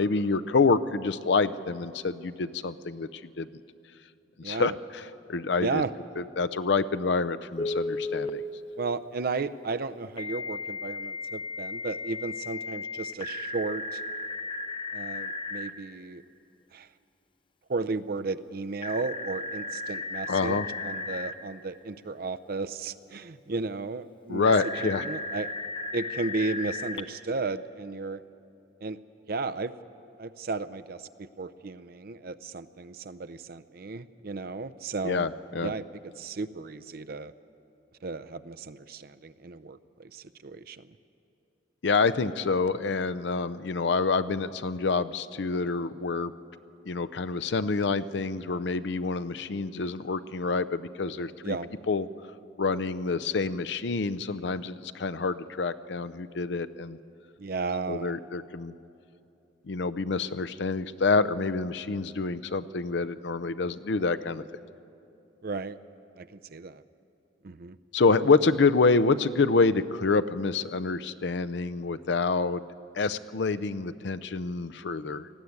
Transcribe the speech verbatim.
Maybe your coworker just lied to them and said you did something that you didn't. And so, Yeah. I I Yeah. think that that's a ripe environment for misunderstandings. Well, and I I don't know how your work environments have been, but even sometimes just a short, uh, maybe poorly worded email or instant Uh-huh. message on the on the interoffice, you know, Right, yeah. messaging, I it can be misunderstood and you're and yeah, I've I've sat at my desk before fuming at something somebody sent me, you know? So, Yeah, yeah, yeah. I think it's super easy to to have misunderstanding in a workplace situation. Yeah, I think so, and, um, you know, I've I've been at some jobs too that are where, you know, kind of assembly line things where maybe one of the machines isn't working right, but because there's three Yeah. people running the same machine, sometimes it's kinda hard to track down who did it, and so Yeah. there there can, you know, be misunderstandings with that, or maybe the machine's doing something that it normally doesn't do, that kinda thing. Right. I can see that. Mhm. So, h what's a good way what's a good way to clear up a misunderstanding without escalating the tension further?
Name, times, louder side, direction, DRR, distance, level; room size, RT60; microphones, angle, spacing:
voice 1, 0.0-3.5 4.4-5.0 5.3-5.8 6.2-8.4 20.3-20.7 24.3-25.0 35.0-35.7 41.8-46.3 46.9-51.6 51.9-52.1 52.6-57.0 57.9-58.7 59.7-64.4 67.9-72.6 72.9-75.3, left 4 dB, 70° left, 12 dB, 0.6 m, -27 dB
voice 2, 4.4-4.7 5.6-5.9 8.8-14.0 14.9-16.2 16.7-16.9 17.7-24.5 24.8-25.5 25.9-28.2 28.8-29.0 29.3-29.7 30.2-35.3 35.6-35.8 36.2-37.3 38.0-40.8 51.4-51.7 57.4-58.2 65.4-65.8 66.2-66.8 67.4-67.8, right 3 dB, 55° right, 12 dB, 0.6 m, -34 dB
Telephone, 7.6-8.3 10.2-15.7 18.8-21.3 24.5-27.0, left 3 dB, 30° left, 0.6 m, -35 dB
18.5 x 14.5 x 9.6 m, 2.8 s
head